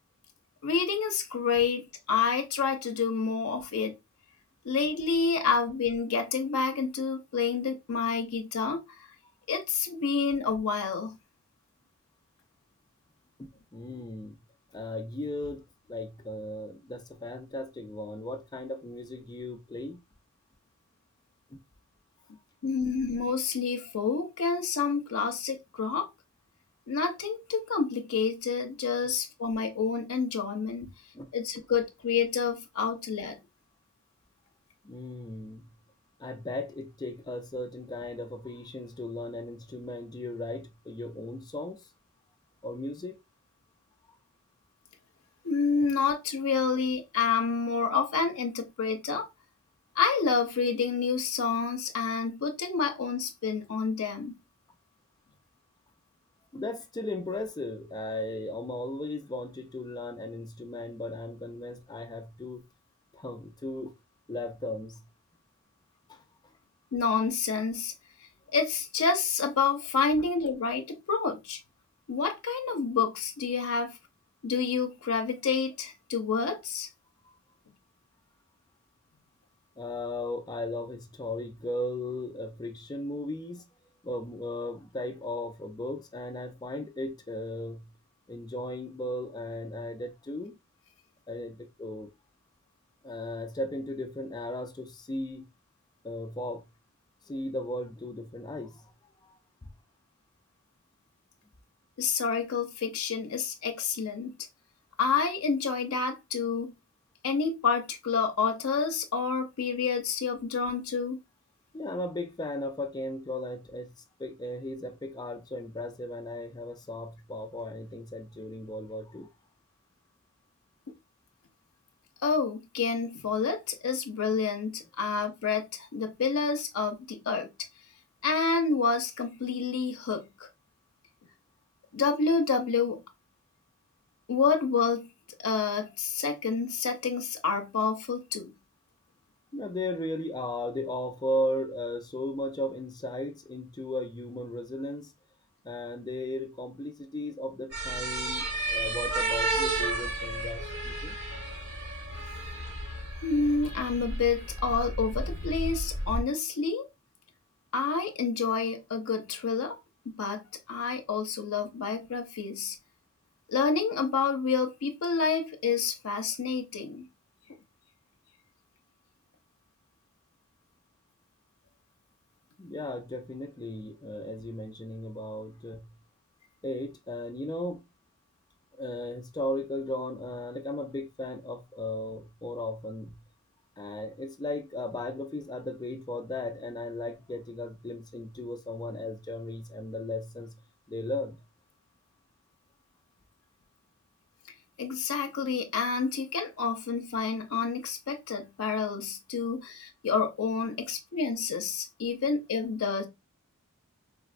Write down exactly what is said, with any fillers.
Reading is great. I try to do more of it. Lately, I've been getting back into playing the, my guitar. It's been a while. Hmm. Uh, you like uh, that's a fantastic one. What kind of music do you play? Mm, mostly folk and some classic rock. Nothing too complicated, just for my own enjoyment. It's a good creative outlet. Hmm. I bet it takes a certain kind of a patience to learn an instrument. Do you write your own songs or music? Mm, not really. I'm more of an interpreter. I love reading new songs and putting my own spin on them. That's still impressive. I am always wanted to learn an instrument, but I'm convinced I have two thumb, two left thumbs. Nonsense. It's just about finding the right approach. What kind of books do you have? Do you gravitate towards? Uh, I love historical uh, fiction movies, um, uh, type of uh, books, and I find it uh, enjoyable. And I did too. I did to go uh, step into different eras to see uh, for see the world through different eyes. Historical fiction is excellent. I enjoy that too. Any particular authors or periods you've drawn to? Yeah, I'm a big fan of a Ken Follett. It's big, uh, his epic art so impressive, and I have a soft spot for anything set during World War Two. Oh, Ken Follett is brilliant. I've read The Pillars of the Earth and was completely hooked. W W World War uh, Second settings are powerful too. Yeah, they really are. They offer uh, so much of insights into a human resilience and their complexities of the time. Uh, what about your favorite genres? You think? Hmm, I'm a bit all over the place, honestly. I enjoy a good thriller, but I also love biographies. Learning about real people life is fascinating. Yeah, definitely. Uh, as you mentioning about uh, it, and you know, uh, historical drawn. Uh, like I'm a big fan of uh, more often, and it's like uh, biographies are the great for that. And I like getting a glimpse into someone else's journeys and the lessons they learned. Exactly, and you can often find unexpected parallels to your own experiences, even if the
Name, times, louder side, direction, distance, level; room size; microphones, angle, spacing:
voice 1, 0.6-3.9 4.6-9.1 9.5-11.2 22.6-26.1 26.9-30.9 31.3-33.4 45.4-49.3 50.0-54.4 66.9-67.9 68.5-71.6 72.1-74.0 74.4-76.9 102.0-104.3 105.0-106.7 107.2-111.2 122.2-127.5 128.2-130.5 131.9-133.0 134.3-135.1 135.4-138.5 153.2-156.9 157.7-159.8 160.1-162.8 163.5-167.1 194.8-203.1, left 5 dB, 80° left, 0.5 m, -29 dB
voice 2, 13.4-14.4 14.7-20.0 21.5-21.6 31.1-31.3 34.8-35.7 36.2-41.8 42.6-43.2 56.5-62.6 63.1-63.9 64.3-65.0 66.1-66.2 77.2-77.3 79.8-83.6 84.0-87.9 88.3-90.6 91.3-92.1 93.0-95.5 96.0-96.7 97.3-98.9 99.2-99.3 99.6-99.7 111.7-119.3 139.5-145.1 145.6-151.2 172.6-176.0 176.6-177.8 178.8-183.2 183.8-190.6 190.9-191.4, left 1 dB, 20° left, 0.4 m, -36 dB
sound 1, 147.7-156.2, right 2 dB, 55° right, 1.4 m, -32 dB
4.1 x 2.1 x 2.4 m
head